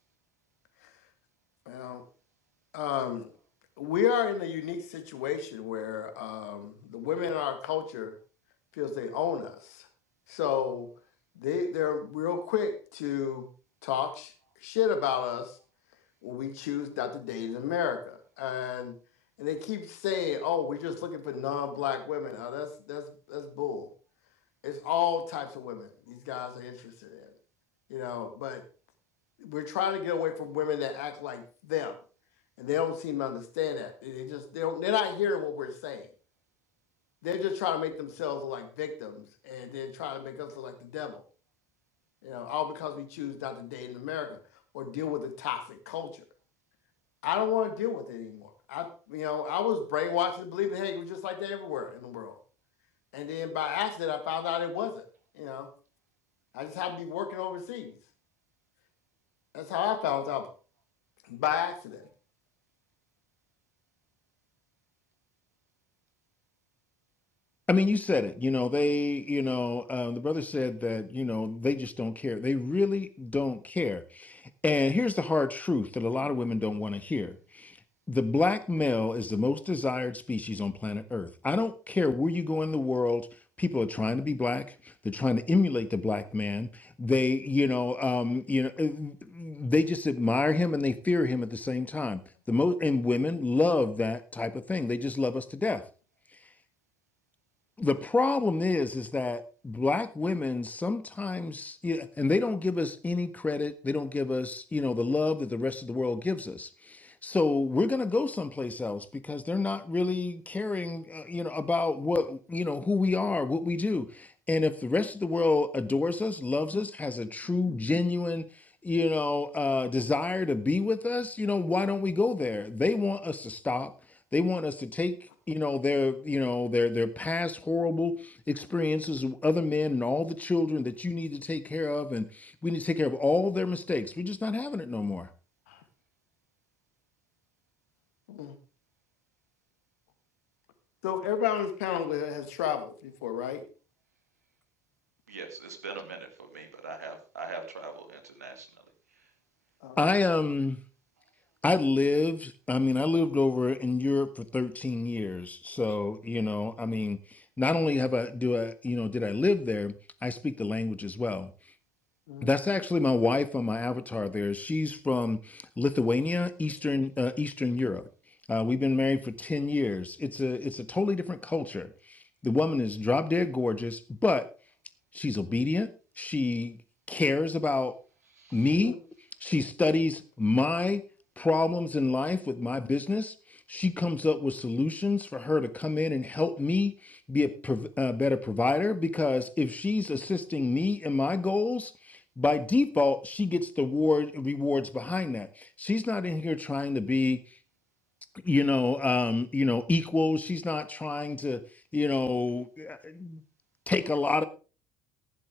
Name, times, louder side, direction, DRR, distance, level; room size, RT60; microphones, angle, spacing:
voice 1, 1.7-2.0 2.7-3.3 3.8-8.1 8.8-9.9 10.3-10.9 11.4-13.5 13.8-14.3 14.6-15.6 16.2-18.9 19.4-23.9 24.6-27.3 27.9-28.6 29.4-32.0 32.6-36.1 37.2-41.2 42.2-44.4 44.7-46.2 47.2-52.3 53.1-55.1 55.4-55.7 56.5-58.0 59.5-60.5 61.3-62.0 135.7-135.8 138.3-138.5 141.0-143.6 149.8-150.0 162.3-162.5 178.7-179.0, left 9 dB, 70° left, 9 dB, 1.8 m, -32 dB
voice 2, 67.7-77.8 78.1-83.3 83.6-92.2 92.5-95.8 97.8-118.4 118.8-123.9 124.3-125.2 125.5-135.3 150.0-150.8 151.6-159.9 160.2-161.5 162.4-168.0 168.5-174.5 175.1-175.9 176.2-176.8 177.1-178.0 178.5-179.0 179.4-181.0 181.4-197.4 198.4-201.6 201.9-203.4 203.9-204.4, left 3 dB, 20° left, 12 dB, 1.6 m, -28 dB
voice 3, 145.3-148.8 149.1-149.3 178.3-178.7, right 4 dB, 85° right, 5 dB, 2.2 m, -42 dB
15.0 x 11.0 x 3.7 m, 0.35 s
figure-of-eight pair, 55°, 8 cm